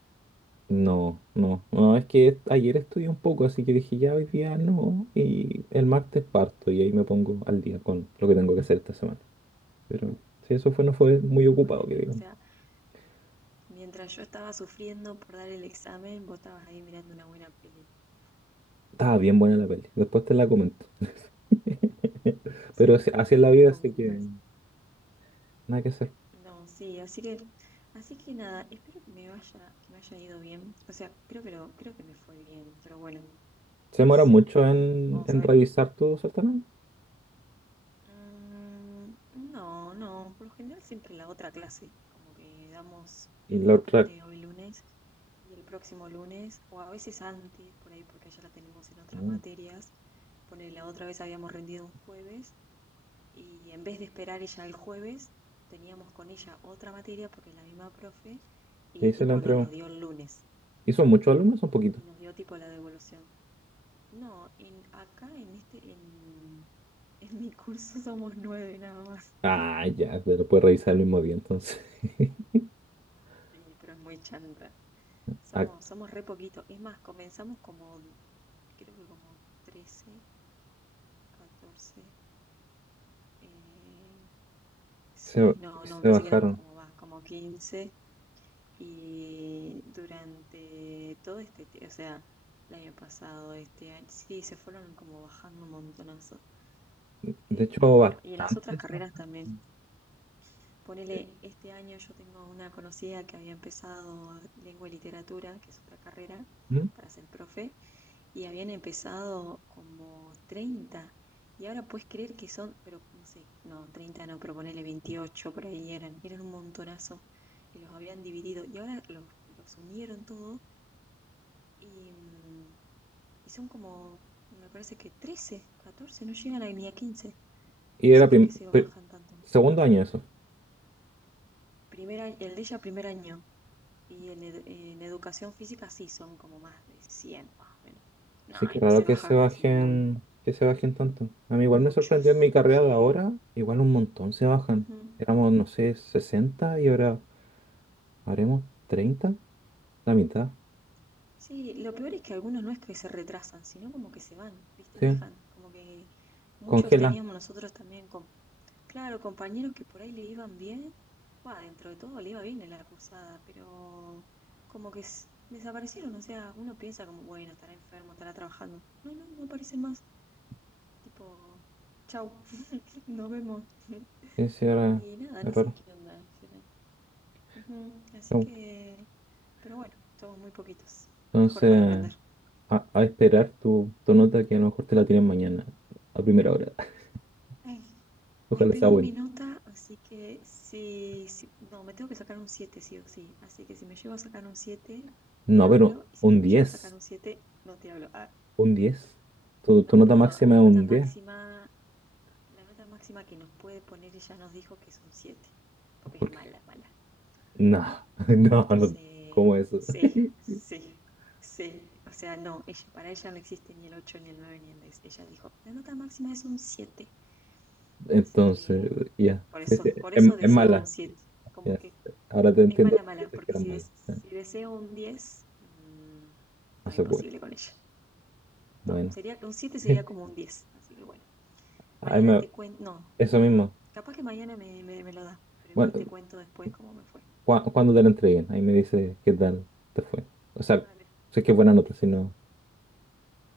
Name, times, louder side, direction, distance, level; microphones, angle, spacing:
voice 1, 0.7-9.2 9.9-10.2 10.5-12.2 19.0-20.7 21.0-21.9 22.2-24.3 25.7-26.1 33.9-36.6 43.5-44.1 49.1-49.4 59.0-59.7 60.9-62.0 69.4-72.7 75.3-75.7 85.3-85.5 86.0-86.5 97.2-98.1 98.4-98.6 106.7-106.9 128.0-128.5 128.7-128.9 129.5-130.2 138.7-140.2 140.5-144.8 145.3-147.2 148.3-149.4 150.1-150.5 155.0-155.2 156.7-157.1 174.4-175.0 175.4-175.7 178.3-178.5 181.3-182.1 182.7-185.6 186.1-187.0 188.5-189.1 195.5-195.9 196.2-196.8 198.6-199.1 199.7-201.1 206.2-206.3 207.6-209.0 209.4-210.6 218.1-219.4 219.7-220.8 221.7-221.8 222.3-222.9 223.5-223.8 226.9-227.2 228.9-229.1 229.9-230.0 232.0-232.4 233.2-233.7 235.8-236.0 237.5-239.6 240.0-240.2 240.6-240.8 241.3-242.3, right 2 dB, 30° right, 0.7 m, -21 dB
voice 2, 11.6-12.7 13.7-17.9 22.8-24.3 26.3-33.4 34.0-34.4 35.1-35.6 38.0-44.8 45.4-49.8 50.5-52.5 53.3-55.3 55.7-58.4 58.9-60.4 61.9-63.3 64.1-66.7 67.2-69.7 73.5-74.7 75.5-78.2 78.8-79.4 79.7-80.2 81.4-82.2 83.4-84.3 85.2-87.9 88.4-88.5 88.8-92.2 92.7-96.4 97.5-99.6 100.4-100.6 100.8-106.5 107.0-111.1 111.6-120.6 121.8-122.8 123.5-127.3 128.1-129.4 131.9-133.4 134.1-138.0 138.5-140.1 141.7-142.3 142.8-143.3 144.7-145.3 151.4-156.3 156.6-158.3 158.9-160.9 161.4-164.3 164.7-165.2 165.5-170.0 171.2-171.7 172.1-174.5 174.9-176.6 177.5-179.1 179.6-181.1 181.4-182.2 187.6-188.0 188.5-195.1 195.5-198.3 199.8-201.7 202.5-205.5 206.0-206.9 208.5-209.5 209.9-210.2 210.6-211.0 211.4-217.1 217.4-217.6 218.2-219.0 219.5-221.2 221.5-222.0 222.7-223.9 224.2-226.4 226.9-227.8 228.9-231.2 231.6-233.7 233.9-235.4 235.6-237.2 240.8-241.0, right 1 dB, 15° right, 2.0 m, -44 dB
head